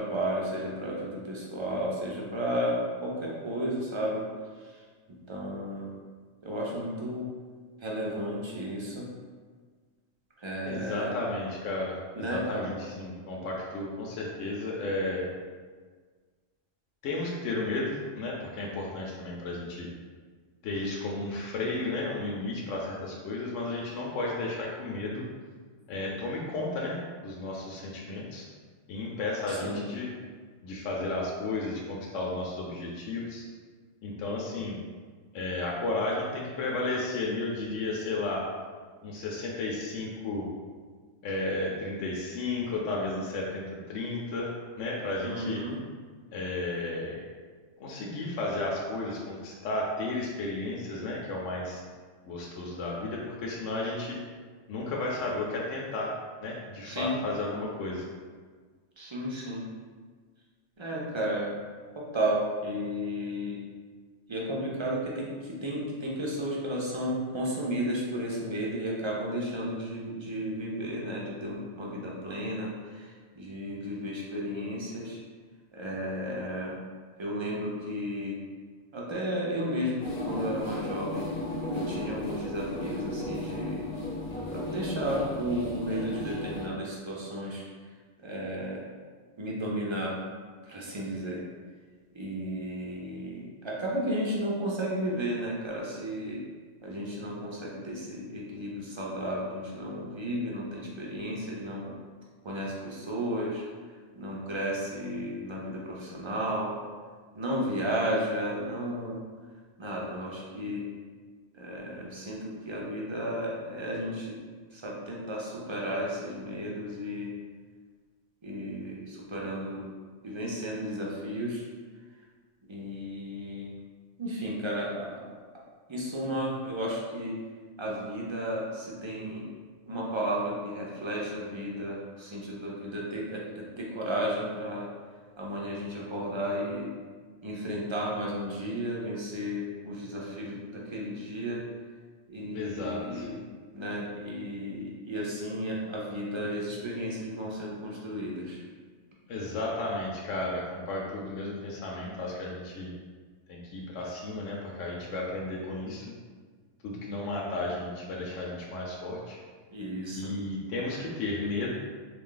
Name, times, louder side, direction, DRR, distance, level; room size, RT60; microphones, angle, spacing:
voice 1, 0.0-4.2 4.6-4.8 5.1-5.9 6.4-7.3 7.8-9.0 10.4-11.2 12.1-12.7 29.5-29.8 45.2-45.8 56.8-57.2 59.0-59.6 60.8-61.5 61.9-63.6 64.3-75.2 75.7-76.8 77.2-78.4 78.9-81.3 81.7-83.9 84.5-87.6 88.2-88.8 89.4-90.1 90.6-91.4 92.1-96.4 96.8-101.9 102.4-103.6 104.1-106.8 107.3-109.2 109.8-110.9 111.5-114.4 114.7-117.3 118.4-119.9 120.2-121.6 122.7-123.7 124.2-125.3 125.9-127.4 127.8-129.5 129.9-134.9 135.4-136.9 137.4-141.6 142.3-143.5 143.7-148.6 159.7-160.3, equal, 40° right, -4 dB, 0.4 m, -33 dB
voice 2, 10.6-15.3 17.0-19.9 20.6-25.3 25.9-28.5 28.9-30.1 30.6-33.4 34.0-34.8 35.3-38.4 39.0-40.5 41.2-43.6 43.9-45.6 46.3-47.2 47.8-51.8 52.2-54.2 54.7-56.1 56.4-58.0 142.5-143.3 149.3-152.9 153.5-156.2 156.8-159.4 160.1-161.8, left 2 dB, 80° left, -3 dB, 0.9 m, -33 dB
sound 1, 80.0-86.7, left 1 dB, 50° left, 0.7 m, -35 dB
3.5 x 2.5 x 3.8 m, 1.5 s
omnidirectional pair, 1.3 m